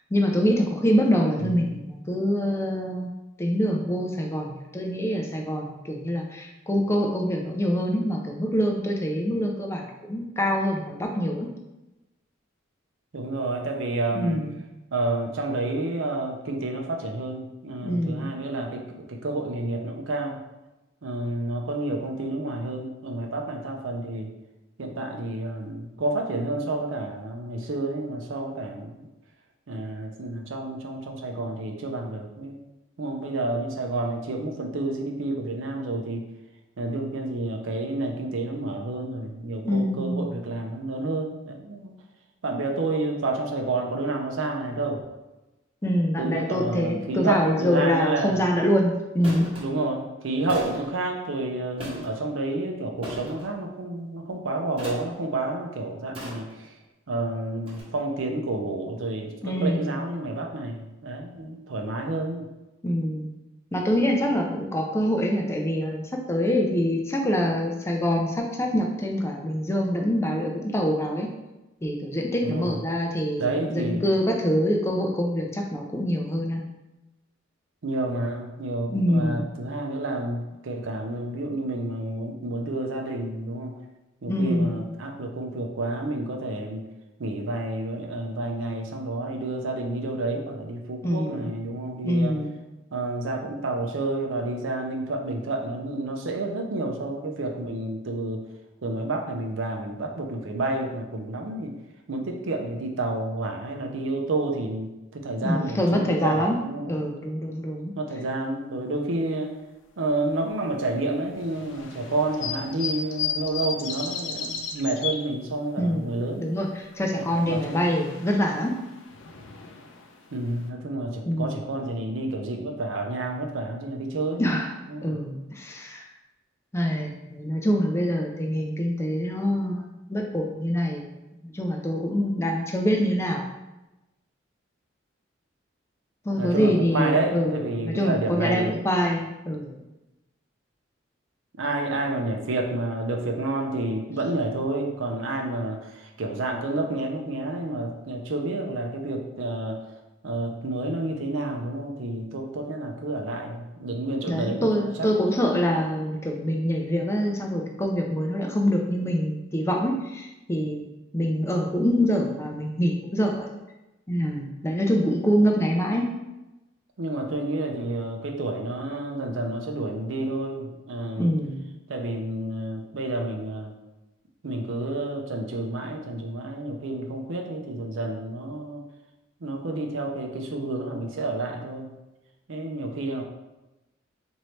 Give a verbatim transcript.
Nhưng mà tôi nghĩ là có khi bắt đầu bản thân mình cứ ờ, tính đường vô Sài Gòn nhỉ. Tôi nghĩ ở Sài Gòn kiểu như là cô cơ hội công việc nó nhiều hơn ấy, mà kiểu mức lương tôi thấy mức lương cơ bản nó cũng cao hơn ở ngoài Bắc nhiều lắm. Đúng rồi, tại vì um, Ừ. ờ, trong đấy ờ, kinh tế nó phát triển hơn. Ờ, thứ Ừ. hai nữa là cái cái cơ hội nghề nghiệp nó cũng cao. Ờ, nó có nhiều công ty nước ngoài hơn. Ở ngoài Bắc này đa phần thì hiện tại thì ờ, có phát triển hơn so với cả ngày xưa ấy, mà so với cả ờ, trong trong trong Sài Gòn thì chưa bằng được. Đúng không? Bây giờ như Sài Gòn thì chiếm một phần tư giê đê pê của Việt Nam rồi thì ờ, đương nhiên thì cái nền kinh tế nó mở hơn rồi, nhiều Ừ. cơ cơ hội việc làm nó lớn hơn. Đấy. Bạn bè tôi vào trong Sài Gòn có đứa nào nó ra này đâu. Ừ. Bạn Thứ bè nhất tôi cũng là thế, khí cứ hậu, vào thứ rồi hai nữa là không là ra nữa luôn. Ừ. đúng rồi, khí hậu nó khác rồi. ờ, Ở trong đấy kiểu cuộc sống nó khác, nó không nó không quá gò bó, nó không quá kiểu dạng ờ, phong kiến cổ vũ rồi Ừ. các lễ giáo như ngoài Bắc này. Đấy, thoải mái hơn. Ừ. Mà tôi nghĩ là chắc là cũng có cơ hội đấy nhỉ, tại vì ờ, sắp tới ấy thì chắc là Sài Gòn sắp sáp nhập thêm cả Bình Dương lẫn Bà Rịa Vũng Tàu vào ấy, thì kiểu diện tích nó Đúng mở rồi. ra thì Đấy dân thì cư các thứ thì cơ hội công việc chắc nó cũng nhiều hơn ha. nhiều mà nhiều, và Ừ. thứ hai nữa là kể cả mình, ví dụ như mình mà muốn muốn đưa gia đình, đúng không, nhiều Ừ. khi mà áp lực công việc quá mình có thể nghỉ vài ờ, vài ngày, xong đó thì đưa gia đình đi đâu đấy, hoặc là đi Phú Ừ. Quốc này, đúng không, Ừ. đi ờ, ra Vũng Tàu chơi, và đi ra Ninh Thuận, Bình Thuận, nó nó dễ hơn rất nhiều so với cái việc mình từ từ ngoài Bắc này mình vào mình bắt buộc mình phải bay, hoặc là cùng lắm thì muốn tiết kiệm thì đi tàu hỏa hay là đi ô tô, thì cái thời Ừ. gian để Thôi mất đi thời gian lắm. về, đúng không, Ừ, đúng đúng đúng. mất thời gian rồi. Đôi khi ờ, nó cũng là một trải nghiệm đấy, như là trẻ con chẳng hạn đi lâu lâu thì nó lại mệt hơn mình so với Ừ, cả người lớn. đúng rồi, cho trẻ con đi Có máy trẻ bay vất vả lắm. ừ, nói chung là trẻ, Ừ. có trẻ con thì đi kiểu gì cũng vất vả, ở nhà cũng vất vả chứ là đi chơi, đúng không? Ừ. Này, nói chung là bây giờ tình hình kinh tế nó bất ổn như này, nói chung là tôi cũng đang chưa biết như nào. Thôi Nói có chung là gì cũng khoai thì đấy, ừ, tại vì nói cái chung là thời điểm công nhận em cũng này khoai. Ừ. ai ai mà nhảy việc mà được việc ngon thì vẫn nhảy thôi, còn ai mà kiểu dạng cứ ngấp nghé ngấp nghé ấy mà chưa biết được là cái việc ờ, ờ, mới nó như thế nào, đúng không, thì tốt tốt nhất là cứ ở lại, đứng nguyên chỗ Đấy, đấy tôi cho chắc. tôi cũng sợ là kiểu mình nhảy việc á, xong rồi cái công việc mới nó lại không được như mình kỳ vọng ấy, thì mình ở cũng dở mà mình nghỉ cũng dở ấy. Nên là đấy, nói chung cũng cứ ngấp nghé mãi. Nhưng mà tôi nghĩ là thì ờ, cái tuổi nó dần dần nó sẽ đuổi mình đi thôi. Ờ, Ừ. tại vì ờ, bây giờ mình ờ, mình cứ chần chừ mãi chần chừ mãi, nhiều khi mình không quyết ý, thì dần dần nó nó cứ đi theo cái cái xu hướng là mình sẽ ở lại thôi. Thế nhiều khi là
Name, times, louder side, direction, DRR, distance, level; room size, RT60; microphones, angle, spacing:
voice 1, 0.1-3.1 3.4-9.8 10.1-11.5 14.1-14.6 17.8-18.3 39.6-40.3 45.8-49.5 59.4-60.0 62.8-63.3 63.7-71.3 71.8-76.6 78.9-79.4 84.3-84.9 91.0-91.5 92.0-92.5 105.4-106.6 106.9-107.9 115.8-116.1 116.4-118.8 121.3-121.7 124.4-124.7 125.0-126.1 126.7-131.1 131.4-133.5 136.2-139.8 154.3-163.5 164.1-166.1 171.2-171.6, equal, 15° left, 1 dB, 0.4 m, -25 dB
voice 2, 1.4-1.7 13.1-14.4 14.9-20.4 21.0-24.3 24.8-29.1 29.7-32.6 33.0-36.3 36.8-41.9 42.4-45.0 46.2-48.5 49.6-56.7 57.1-62.5 72.4-72.8 73.4-74.0 77.8-83.8 84.2-86.9 87.2-92.4 92.9-98.5 98.8-101.7 102.1-106.9 107.9-109.6 110.0-116.5 117.2-117.8 120.3-124.5 124.9-125.2 136.4-138.8 141.6-149.8 150.2-155.1 167.0-171.3 171.9-173.7 174.4-178.8 179.4-181.9 182.5-183.2, right 2 dB, 80° right, 2 dB, 0.6 m, -30 dB
sound 1, 48.2-48.3 49.2-49.6 50.5-50.9 51.8-52.2 53.0-53.5 54.8-55.2 56.1-56.7 57.7-57.8, equal, 30° right, 1.0 m, -36 dB
sound 2, 111.4-115.2 116.9-120.7, left 6 dB, 75° left, 0.5 m, -34 dB
4.3 x 2.7 x 3.2 m, 1.0 s
head